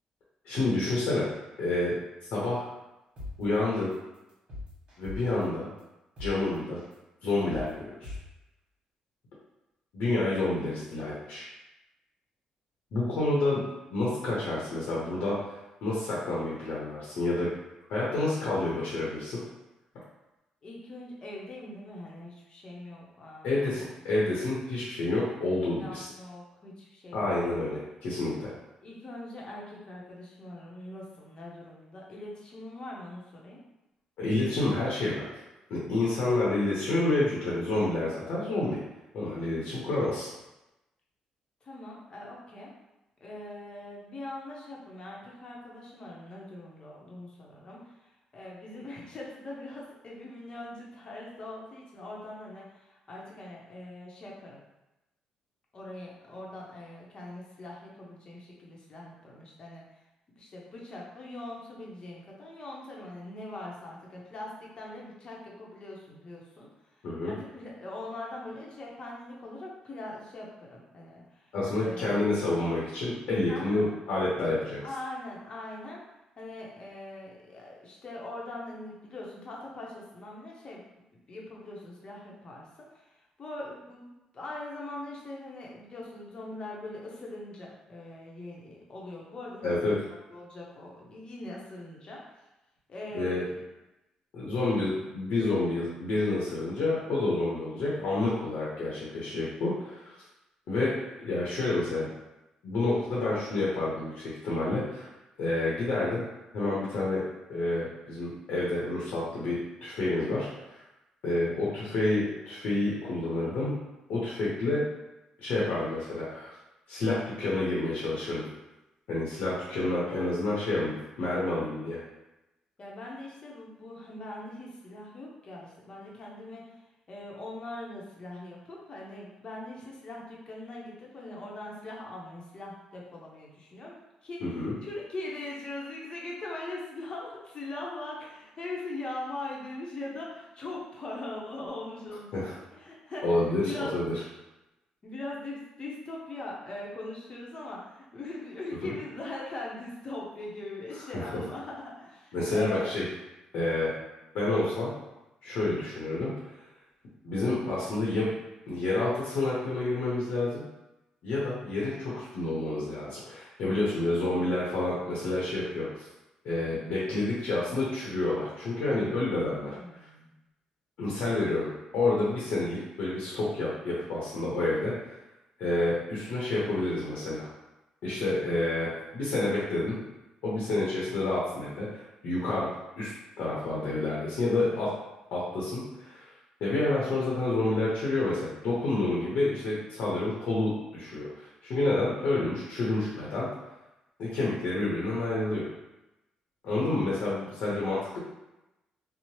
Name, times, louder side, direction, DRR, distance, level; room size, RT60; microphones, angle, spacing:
voice 1, 0.4-1.3 1.6-2.0 2.3-2.7 3.4-3.9 5.0-5.7 6.2-6.8 7.2-8.1 9.9-11.4 12.9-13.6 13.9-15.5 15.8-17.5 17.9-19.4 23.4-26.1 27.1-28.5 34.2-35.2 35.7-38.8 39.1-40.3 67.0-67.3 71.5-74.8 89.6-89.9 93.1-93.4 94.3-100.2 100.7-100.9 101.2-102.1 102.6-105.1 105.4-106.2 106.5-107.2 107.5-110.8 111.2-113.7 114.1-114.8 115.4-116.5 116.9-118.4 119.1-122.0 134.4-134.7 142.3-142.5 143.2-144.1 151.1-151.3 152.3-153.0 153.5-153.9 154.3-154.9 155.4-156.3 157.2-158.3 158.7-160.6 161.2-165.8 166.4-169.7 171.0-174.9 175.6-177.5 178.0-180.0 180.4-182.7 183.0-184.9 185.3-186.3 186.6-193.5 194.2-195.7 196.6-198.2, left 2 dB, 80° left, -6 dB, 0.7 m, -29 dB
sound 1, 3.2-3.3 3.8-3.9 4.3-5.4 5.8-5.9 6.2-6.3 6.8-6.9 7.3-7.7 8.0-8.2, left 2 dB, 45° right, 1.3 m, -39 dB
voice 2, 20.6-23.9 25.7-27.5 28.8-33.6 41.6-42.7 43.2-54.6 55.7-59.8 60.3-66.7 67.3-71.5 71.8-72.2 73.5-73.9 74.8-76.0 76.4-80.8 81.3-92.3 92.9-93.6 120.1-120.3 122.8-126.8 127.1-144.0 145.0-152.9 169.7-170.3 196.6-197.0, left 2 dB, 40° left, -3 dB, 0.7 m, -41 dB
2.8 x 2.0 x 3.0 m, 0.97 s
cardioid pair, 100°, 2 cm